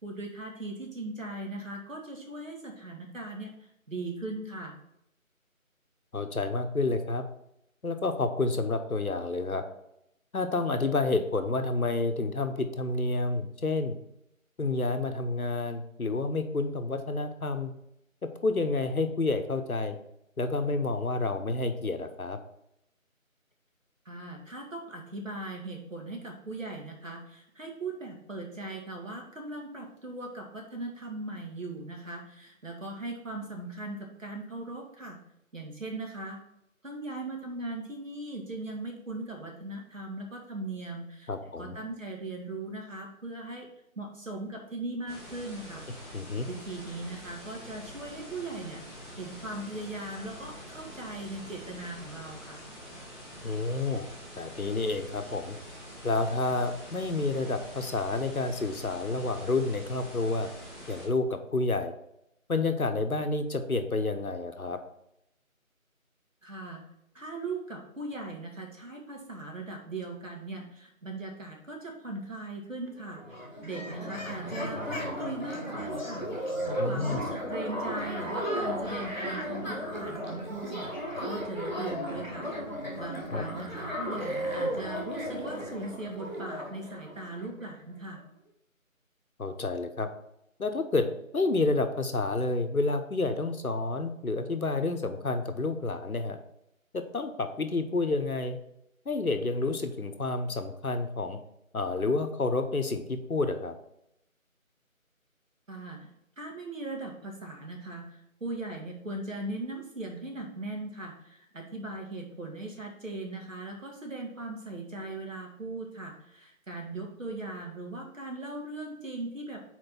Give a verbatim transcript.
พูดด้วยท่าทีที่จริงใจนะคะก็จะช่วยให้สถานการณ์เนี่ยดีขึ้นค่ะ เข้าใจมากขึ้นเลยครับแล้วก็ขอบคุณสำหรับตัวอย่างเลยครับถ้าต้องอธิบายเหตุผลว่าทำไมถึงทำผิดธรรมเนียมเช่นเพิ่งย้ายมาทำงานหรือว่าไม่คุ้นกับวัฒนธรรมจะพูดยังไงให้ผู้ใหญ่เข้าใจแล้วก็ไม่มองว่าเราไม่ให้เกียรติอะครับค่ะถ้าต้องอธิบายเหตุผลให้กับผู้ใหญ่นะคะให้พูดแบบเปิดใจค่ะว่ากำลังปรับตัวกับวัฒนธรรมใหม่อยู่นะคะแล้วก็ให้ความสำคัญกับการเคารพค่ะอย่างเช่นนะคะเพิ่งย้ายมาทำงานที่นี่จึงยังไม่คุ้นกับวัฒนธรรมแล้วก็ธรรมเนียมแต่ครับผมก็ตั้งใจเรียนรู้นะคะเพื่อให้เหมาะสมกับที่นี่มากขึ้นค่ะอือฮึ วิธีนี้นะคะก็จะช่วยให้ผู้ใหญ่เนี่ยเห็นความพยายามแล้วก็เข้าใจในเจตนาของเราค่ะ โอ้แบบนี้นี่เองครับผมแล้วถ้าไม่มีระดับภาษาในการสื่อสารระหว่างรุ่นในครอบครัวอย่างลูกกับผู้ใหญ่บรรยากาศในบ้านนี่จะเปลี่ยนไปยังไงอะครับค่ะถ้าลูกกับผู้ใหญ่นะคะใช้ภาษาระดับเดียวกันเนี่ยบรรยากาศก็จะผ่อนคลายขึ้นค่ะเด็กนะคะอาจจะพูดคุยมากขึ้นค่ะความรู้สึกเกรงใจหรือว่าการแสดงความเคารพผ่านคำพูดเนี่ยก็จะลดลงด้วยค่ะบางครั้งนะคะผู้ใหญ่อาจจะรู้สึกว่าสูญเสียบทบาทในสายตาลูกหลานค่ะ เข้าใจเลยครับแล้วถ้าเกิดไม่มีระดับภาษาเลยเวลาผู้ใหญ่ต้องสอนหรืออธิบายเรื่องสำคัญกับลูกหลานเนี่ยฮะจะต้องปรับวิธีพูดยังไงให้เด็กยังรู้สึกถึงความสำคัญของอ่าหรือว่าเคารพในสิ่งที่พูดอะครับค่ะถ้าไม่มีระดับภาษานะคะผู้ใหญ่เนี่ยควรจะเน้นน้ำเสียงให้หนักแน่นค่ะอธิบายเหตุผลให้ชัดเจนนะคะแล้วก็แสดงความใส่ใจเวลาพูดค่ะการยกตัวอย่างหรือว่าการเล่าเรื่องจริงที่แบบ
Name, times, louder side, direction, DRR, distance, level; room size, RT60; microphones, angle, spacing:
voice 1, 0.0-4.7 24.0-35.2 35.5-36.4 36.8-43.7 43.9-45.9 46.4-48.8 49.1-52.6 66.4-66.8 67.1-82.5 83.0-88.2 105.7-106.1 106.4-119.7, right 2 dB, 65° right, 1 dB, 1.8 m, -39 dB
voice 2, 6.1-7.2 7.8-9.6 10.3-14.0 14.6-17.7 18.4-20.0 20.4-22.4 41.3-41.8 46.1-46.5 53.4-54.1 54.4-55.6 56.0-60.5 60.9-61.9 62.5-64.8 76.8-77.2 83.3-83.4 89.4-90.1 90.6-91.1 91.3-96.4 96.9-98.6 99.0-101.4 101.7-103.8, left 3 dB, 90° left, 8 dB, 1.0 m, -29 dB
sound 1, 45.1-61.1, equal, ahead, 0.8 m, -46 dB
sound 2, 72.8-72.9 73.1-87.7, equal, 35° left, 1.0 m, -35 dB
4.5 x 4.5 x 5.8 m, 0.81 s
figure-of-eight pair, 170°, 42 cm